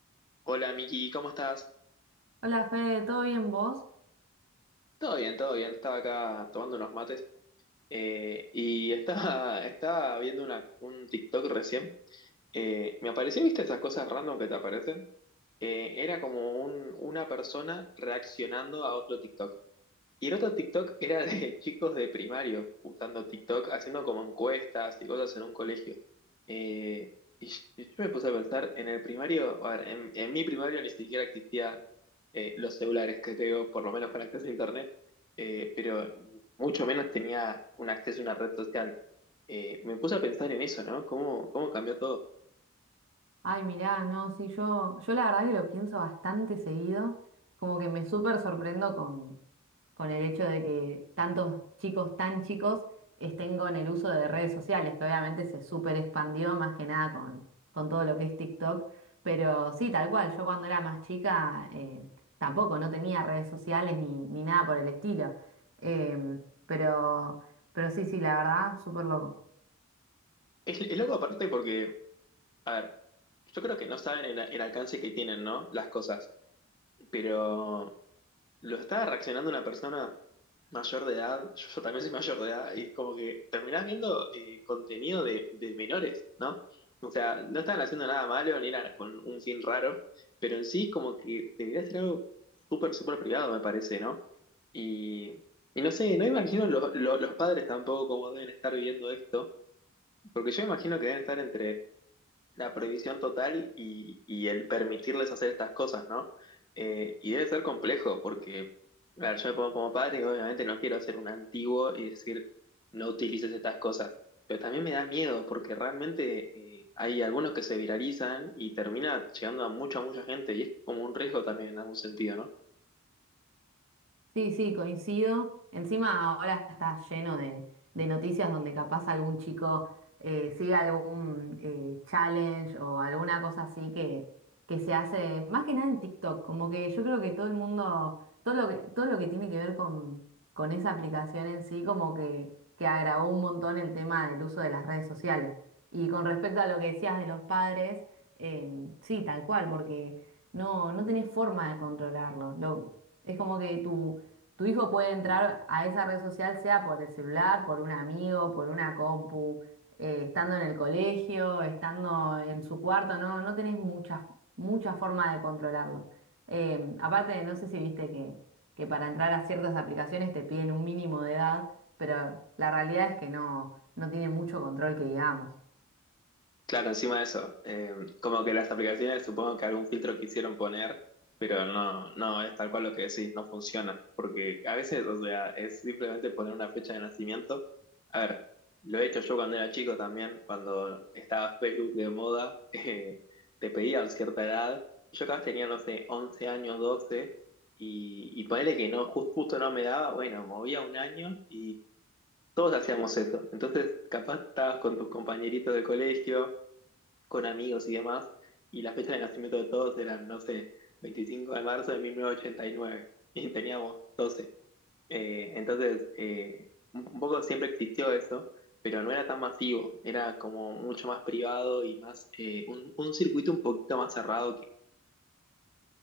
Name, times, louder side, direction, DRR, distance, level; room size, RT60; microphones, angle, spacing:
voice 1, 0.5-1.6 5.0-7.2 7.9-12.3 12.5-15.0 15.6-19.5 20.2-25.9 26.5-27.1 27.4-31.8 32.3-34.8 35.4-36.3 36.6-38.9 39.5-42.2 70.7-71.9 72.7-72.9 73.5-76.2 77.1-77.9 78.6-80.1 80.7-86.6 87.0-90.0 90.4-92.2 92.7-94.2 94.7-95.4 95.8-99.5 100.3-101.8 102.6-108.7 109.2-112.4 112.9-114.1 114.5-122.5 176.7-181.0 181.4-187.6 188.1-188.4 188.8-193.2 193.6-194.8 195.1-197.3 197.8-201.7 202.6-206.5 207.3-208.2 208.7-210.7 211.0-213.0 213.3-214.5 215.1-216.6 216.9-218.4 218.8-224.6, left 2 dB, 20° left, 5 dB, 1.4 m, -33 dB
voice 2, 2.4-3.8 43.4-47.1 47.6-49.3 50.0-52.8 53.2-57.4 57.7-58.8 59.2-62.0 62.4-65.3 65.8-66.4 66.7-67.4 67.7-69.3 124.4-127.6 127.9-129.9 130.2-134.2 134.7-138.1 138.5-140.2 140.6-142.5 142.8-145.5 145.9-148.0 148.4-150.1 150.5-152.9 153.2-154.2 154.6-159.6 160.0-164.2 164.6-166.0 166.5-168.4 168.8-171.7 172.0-173.7 174.0-175.5, right 3 dB, 75° right, 4 dB, 2.2 m, -31 dB
16.0 x 7.9 x 5.5 m, 0.68 s
head